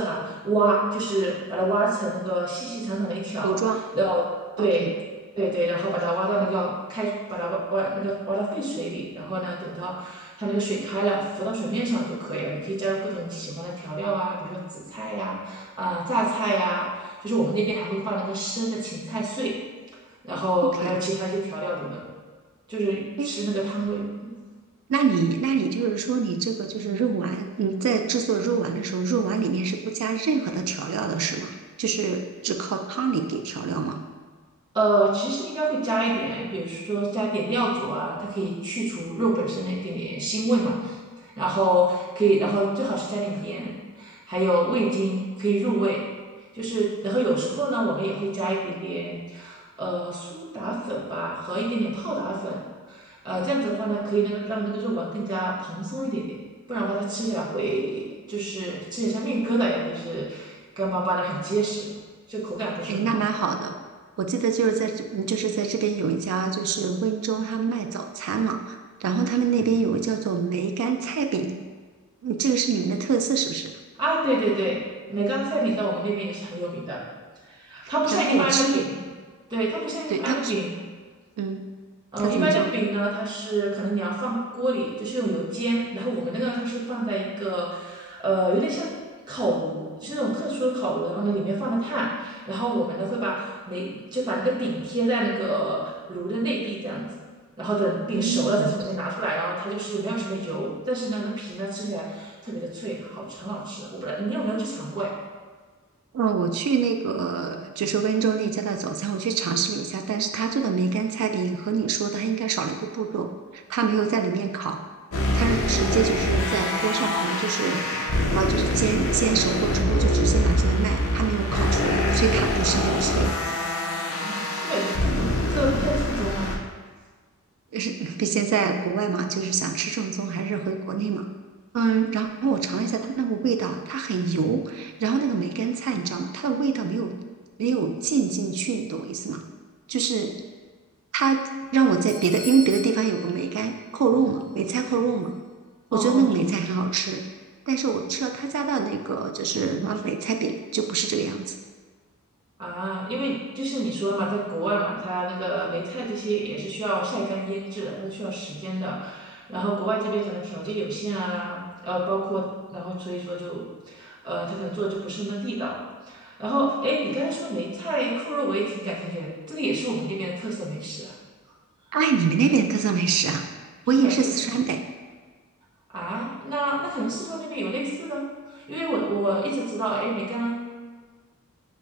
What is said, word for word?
挖，就是把它挖成那个细细长长的一条，狗状，然后对对对，然后把它挖到那个开，把它挖那个挖到沸水里，然后呢，等到它那个水开了，浮到水面上就可以了。你可以加入各种你喜欢的调料啊，比如说紫菜呀、啊、榨菜呀，就是我们那边还会放那个生的芹菜碎，然后还有其他一些调料等等，就是吃那个汤味。那你那你就是说你这个就是肉丸，你在制作肉丸的时候，肉丸里面是不加任何的调料的是吗？就是只靠汤里给调料吗？呃，其实应该会加一点，比如说加点料酒啊，它可以去除肉本身的一点点腥味嘛。然后可以，然后最好是加点盐，还有味精可以入味。就是，然后有时候呢，我们也会加一点点呃苏打粉吧，和一点点泡打粉。呃，这样子的话呢，可以让让那个肉丸更加蓬松一点点，不然的话它吃起来会就是吃起来像面疙瘩一样，就是干巴巴的，很结实，这口感不是。那蛮好的。我记得就是在就是在这边有一家就是温州，他卖早餐嘛，然后他们那边有个叫做梅干菜饼，这个是你们的特色是不是？啊，对对对，梅干菜饼在我们那边也是很有名的，它不像一般的饼，对，它不像一般的饼，嗯。呃，一般的饼呢，它是可能你要放锅里，就是用油煎，然后我们那个它是放在一个，呃，有点像烤炉，是那种特殊的烤炉，然后呢里面放了炭，然后我们呢会把每就把那个饼贴在那个炉的内壁这样子，然后等饼熟了再从里面拿出来，然后它就是没有什么油，但是呢那皮呢吃起来特别的脆，好吃很好吃。我不知道你有没有去尝过呀？嗯，我去那个就是温州那家的早餐，我去尝试了一下，但是他做的梅干菜饼和你说的他应该少了一个步骤，他没有在里面烤，他是直接就是在锅上可能就是啊就是煎煎熟过之后就直接拿出来卖，他没有烤出来，所以它不是那个脆。对，这个太正宗了。就是毕竟在国外嘛，就是想吃正宗，还是回国内嘛。嗯，然后我尝了一下它那个味道，它很油，然后那个梅干菜你知道吗？它的味道没有没有浸进去，你懂我意思吗？就是它让我在别的，因为别的地方有个梅干扣肉嘛，梅菜扣肉嘛，我觉得那个梅菜很好吃，但是我吃了他家的那个就是什么梅菜饼就不是这个样子。啊，因为就是你说嘛，在国外嘛，它那个梅菜这些也是需要晒干腌制的，它是需要时间的。然后国外这边可能条件有限啊，呃，包括然后所以说就，呃，他可能做的就不是那么地道。然后，哎，你刚才说梅菜扣肉，我也挺感兴趣的，这个也是我们那边的特色美食啊。哎，你们那边的特色美食啊？我也是四川的。啊，那那可能四川那边有类似的，因为我我一直知道，哎，梅干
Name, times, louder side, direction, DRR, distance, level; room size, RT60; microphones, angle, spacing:
voice 1, 0.0-3.6 3.9-4.3 4.6-5.0 5.4-19.5 20.2-22.1 22.7-24.3 34.7-41.0 41.2-46.0 46.5-56.4 56.7-62.0 62.3-63.2 74.0-74.8 75.1-77.0 77.5-78.8 79.5-80.7 82.1-88.9 89.3-97.1 97.6-105.2 124.1-126.6 145.9-146.3 152.6-165.8 166.1-171.1 174.0-174.1 175.9-180.5, right 2 dB, 20° right, -6 dB, 0.9 m, -27 dB
voice 2, 3.4-3.8 4.6-4.9 20.6-21.0 23.2-23.3 24.9-34.0 62.9-63.7 64.2-71.6 72.2-73.7 77.8-78.8 80.1-80.5 81.4-81.7 82.2-82.7 98.1-98.7 106.1-114.8 115.3-117.8 118.3-123.3 127.7-131.3 131.7-137.2 137.6-139.4 139.9-140.3 141.1-145.3 145.9-147.3 147.7-151.5 171.9-173.4 173.9-174.8, right 6 dB, 85° right, 6 dB, 0.3 m, -25 dB
sound 1, 115.1-126.6, left 1 dB, 85° left, 0.7 m, -24 dB
Doorbell, 141.6-144.1 144.4-144.5 145.2-145.3, left 2 dB, 55° left, 1.5 m, -39 dB
7.0 x 3.0 x 2.5 m, 1.4 s
head